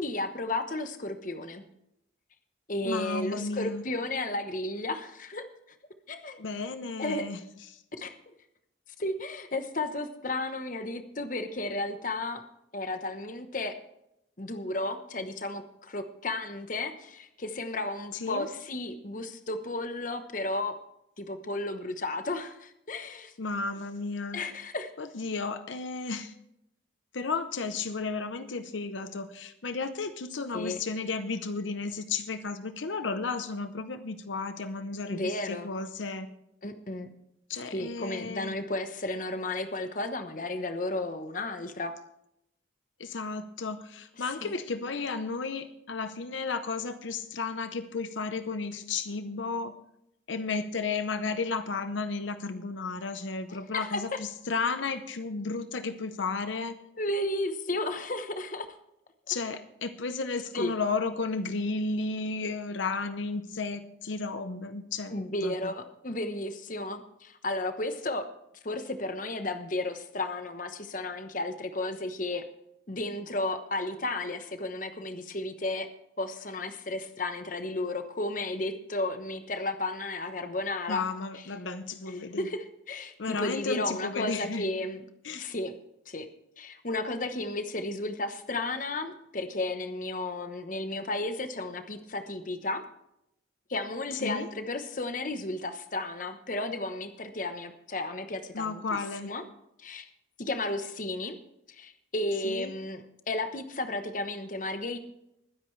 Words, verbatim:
Sì, ha provato lo scorpione. E lo Mamma mia, scorpione alla griglia. bene. Eh, Sì, è stato strano, mi ha detto, perché in realtà era talmente duro, cioè diciamo croccante, che sembrava un po' Sì? sì gusto pollo, però tipo pollo bruciato. Mamma mia. Oddio, eh, però cioè, ci vuole veramente il fegato, ma in realtà è tutta una questione Sì, di abitudine, se ci fai caso, perché loro là sono proprio abituati a mangiare queste vero. cose. Mm-mm. Cioè, Sì, come da eh, noi può essere normale qualcosa, magari da loro un'altra. esatto, ma anche Sì. perché poi a noi alla fine la cosa più strana che puoi fare con il cibo è mettere magari la panna nella carbonara, cioè è proprio la cosa più strana e più brutta che puoi fare. Verissimo. Cioè, e poi se ne escono Sì, loro con grilli, eh, rane, insetti, robe, cioè, vabbè. vero, verissimo. Allora, questo forse per noi è davvero strano, ma ci sono anche altre cose che dentro all'Italia, secondo me, come dicevi te, possono essere strane tra di loro, come hai detto, mettere la panna nella No, carbonara. ma vabbè, non si può vedere. Tipo ti Veramente non dirò si può una cosa vedere. che sì, sì. Una cosa che invece risulta strana, perché nel mio, nel mio paese c'è una pizza tipica che a molte Sì? altre persone risulta strana, però devo ammetterti, la mia, cioè, a me piace No, quale? tantissimo. Si chiama Rossini e Sì? mm, è la pizza praticamente margherita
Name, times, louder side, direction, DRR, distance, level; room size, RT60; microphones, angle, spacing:
voice 1, 0.0-1.6 2.7-5.4 6.1-6.4 7.0-7.2 8.0-8.3 9.0-12.4 12.7-13.8 14.4-20.8 21.2-23.3 24.3-24.9 30.5-30.8 35.1-35.7 36.6-37.1 37.7-41.9 44.4-44.5 53.5-54.2 56.9-58.7 59.3-59.4 60.5-60.7 65.1-68.3 68.6-72.4 72.9-75.9 76.2-81.1 81.3-81.4 82.1-85.0 85.3-85.7 86.1-86.3 86.6-92.8 93.7-99.0 99.2-99.4 99.8-100.1 100.4-101.4 101.7-105.0, left 2 dB, 45° left, 8 dB, 1.0 m, -33 dB
voice 2, 2.8-3.8 6.4-7.4 7.7-7.8 18.1-18.5 23.4-24.4 25.0-26.3 27.1-36.3 37.5-38.6 43.0-49.7 50.3-56.8 59.3-65.1 65.4-65.7 80.9-82.5 83.2-84.7 85.2-85.5 94.2-94.5 98.5-99.3 102.4-102.7, left 4 dB, 75° left, 10 dB, 0.8 m, -33 dB
21.0 x 10.5 x 3.3 m, 0.81 s
head